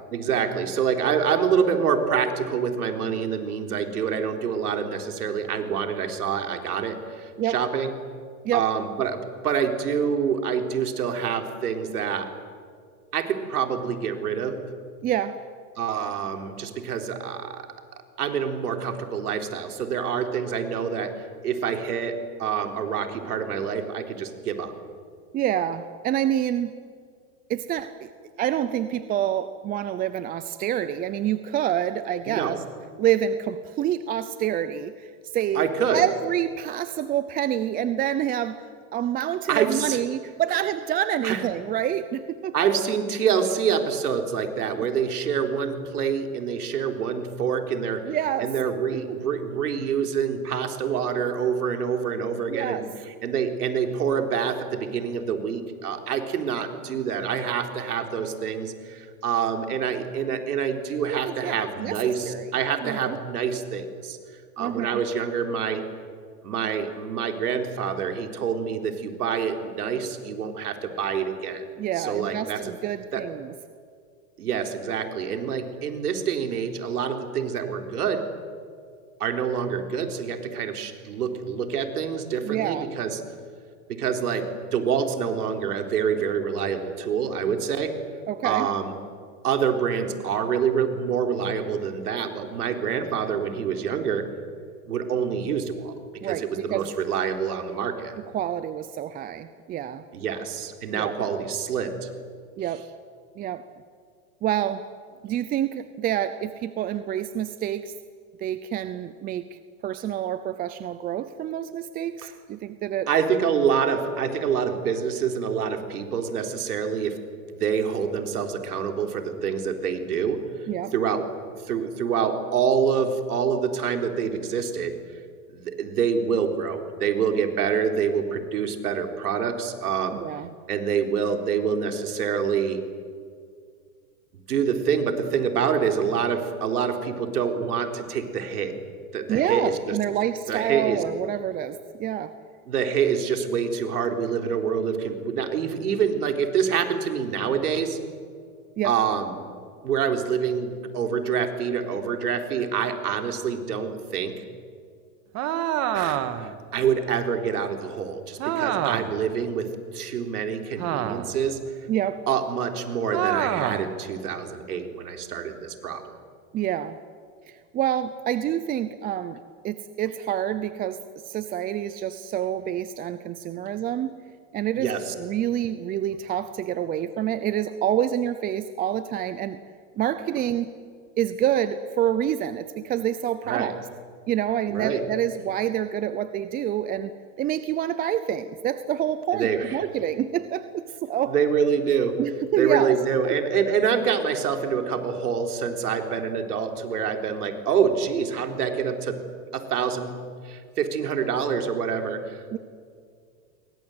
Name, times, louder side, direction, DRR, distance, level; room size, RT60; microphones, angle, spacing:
voice 1, 0.1-7.9 8.5-9.2 9.4-12.3 13.1-14.6 15.8-17.7 18.2-22.1 22.4-24.7 32.3-32.6 35.5-36.0 39.5-40.0 41.2-41.4 42.5-52.9 53.2-64.2 64.6-65.8 66.4-71.7 72.0-72.7 73.1-73.2 74.4-78.3 79.2-83.2 84.0-84.5 84.7-87.9 88.4-88.9 89.4-94.2 94.9-95.9 96.2-98.2 100.1-102.1 112.2-112.3 113.1-117.2 117.5-120.4 120.9-121.2 121.6-124.9 125.5-130.2 130.7-132.8 134.5-138.7 139.1-140.0 140.5-141.0 142.7-148.0 148.8-149.4 149.8-154.4 155.9-161.6 162.3-166.0 174.8-175.1 183.4-183.7 184.7-185.0 189.3-189.8 191.3-192.1 192.6-199.2 199.5-200.1 200.4-202.6, right 7 dB, 90° right, 5 dB, 4.1 m, -26 dB
voice 2, 15.0-15.4 25.3-26.7 27.5-28.1 28.4-32.6 33.0-38.6 38.9-42.7 48.0-48.5 52.5-52.8 61.1-62.5 62.8-63.2 64.6-65.0 71.8-73.5 82.4-82.9 88.3-88.7 96.2-96.9 98.3-100.0 100.9-101.1 102.6-102.8 103.4-103.6 104.4-104.8 105.2-107.9 108.4-113.1 120.7-120.9 130.1-130.5 139.3-142.3 148.8-148.9 161.9-162.2 166.5-167.0 167.5-169.4 169.6-171.0 171.2-174.1 174.5-179.6 180.0-180.7 181.2-183.8 184.3-187.1 187.4-191.3 192.2-193.0 193.2-193.3 202.5-202.6, right 11 dB, 20° right, 12 dB, 0.6 m, -27 dB
sound 1, 155.3-156.6 158.4-159.2 160.8-161.4 163.1-163.9, right 12 dB, 35° right, 1.8 m, -26 dB
29.0 x 23.0 x 8.1 m, 2.1 s
supercardioid pair, 140°, 44 cm